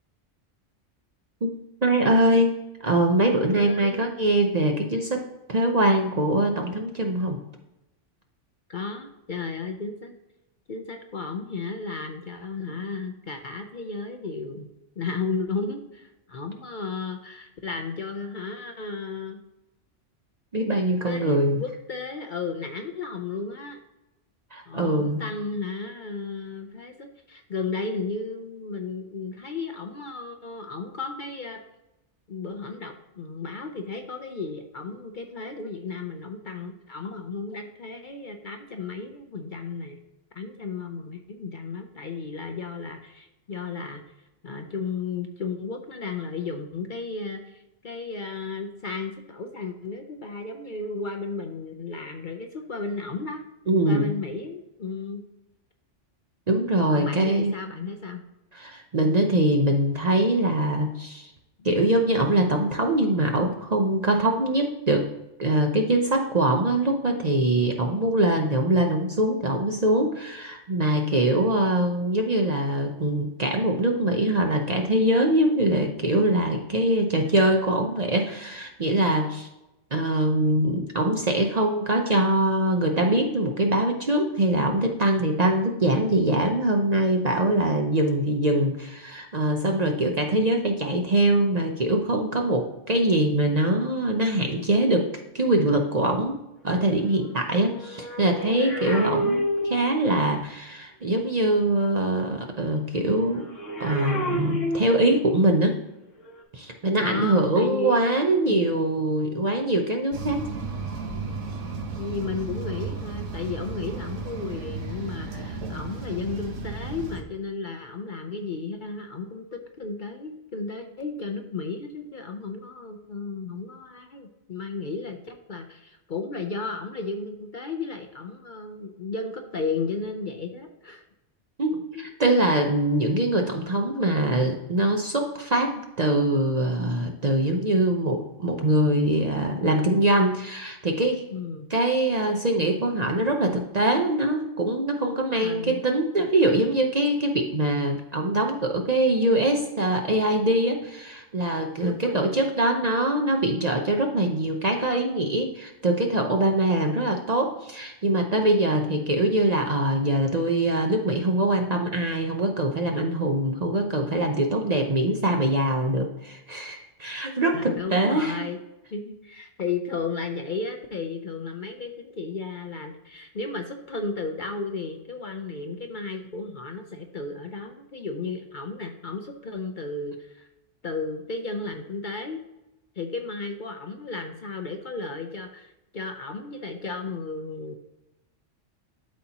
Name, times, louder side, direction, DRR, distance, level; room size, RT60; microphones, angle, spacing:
voice 1, 1.8-2.5 2.8-7.4 20.5-21.6 24.5-25.2 53.7-54.1 56.5-57.5 58.5-61.3 61.6-65.1 65.4-79.5 79.9-95.1 95.3-103.5 103.8-105.8 106.5-110.5 131.6-141.2 141.7-168.4, right 1 dB, 40° right, 3 dB, 0.7 m, -23 dB
voice 2, 3.6-3.9 8.7-10.1 10.7-14.7 15.0-19.4 21.0-23.8 24.7-31.6 32.3-40.0 40.4-44.0 44.4-53.4 53.8-55.2 56.9-58.2 107.0-108.0 108.4-108.6 112.0-131.0 131.9-132.1 141.3-141.7 145.1-145.8 151.8-152.2 167.5-168.6 168.9-180.5 180.8-182.4 183.0-187.7, left 4 dB, 50° left, 4 dB, 0.7 m, -34 dB
sound 1, 97.5-100.3 103.4-105.3 106.2-106.4, equal, 80° left, 1.6 m, -30 dB
sound 2, 110.1-117.2, right 3 dB, 80° right, 1.3 m, -34 dB
12.0 x 4.1 x 2.9 m, 0.93 s
omnidirectional pair, 1.3 m